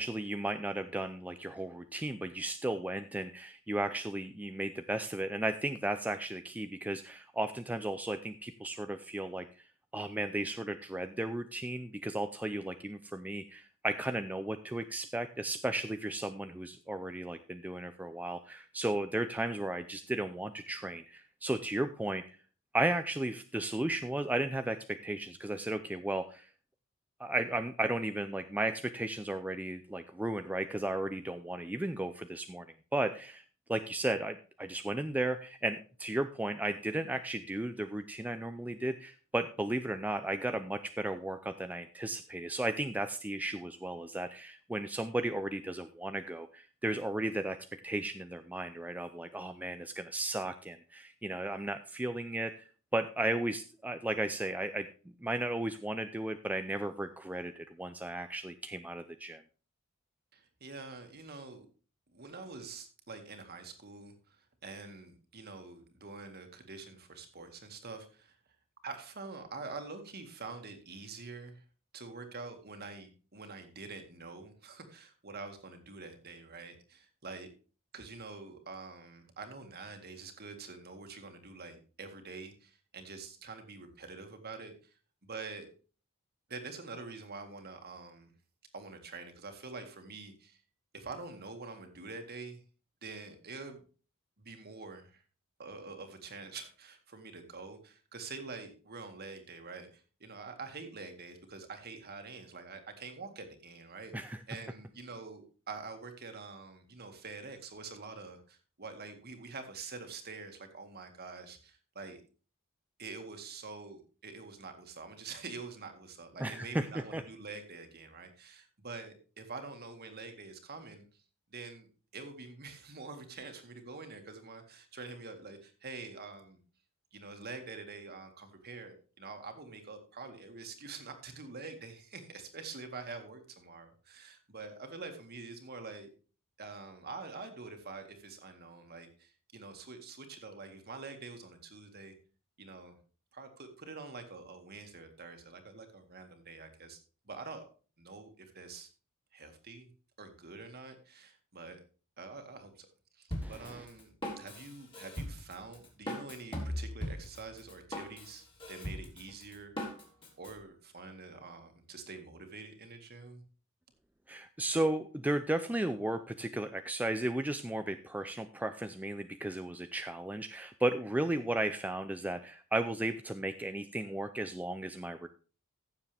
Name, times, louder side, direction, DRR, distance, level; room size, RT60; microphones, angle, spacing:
voice 1, 0.0-9.5 9.9-22.2 22.7-26.5 27.2-32.7 32.9-33.4 33.7-47.6 47.8-52.5 52.9-54.9 55.2-59.4 104.1-104.4 116.4-116.9 117.1-117.2 153.4-153.6 164.3-175.3, right 1 dB, 5° right, 8 dB, 0.5 m, -35 dB
voice 2, 60.3-61.7 62.1-68.4 68.8-71.6 71.9-77.5 77.9-84.9 85.2-85.7 86.5-88.3 88.7-90.6 90.9-92.6 93.0-93.8 94.4-95.2 95.6-112.2 113.0-121.0 121.5-121.9 122.1-126.6 127.1-136.1 136.6-142.1 142.6-143.0 143.3-147.0 147.3-147.7 148.0-148.9 149.3-149.9 150.2-151.8 152.2-152.9 153.1-159.7 160.4-163.4, right 4 dB, 50° right, 6 dB, 2.0 m, -46 dB
Drum kit, 153.3-160.5, left 1 dB, 25° left, 3.4 m, -40 dB
15.0 x 7.3 x 3.4 m, 0.37 s
head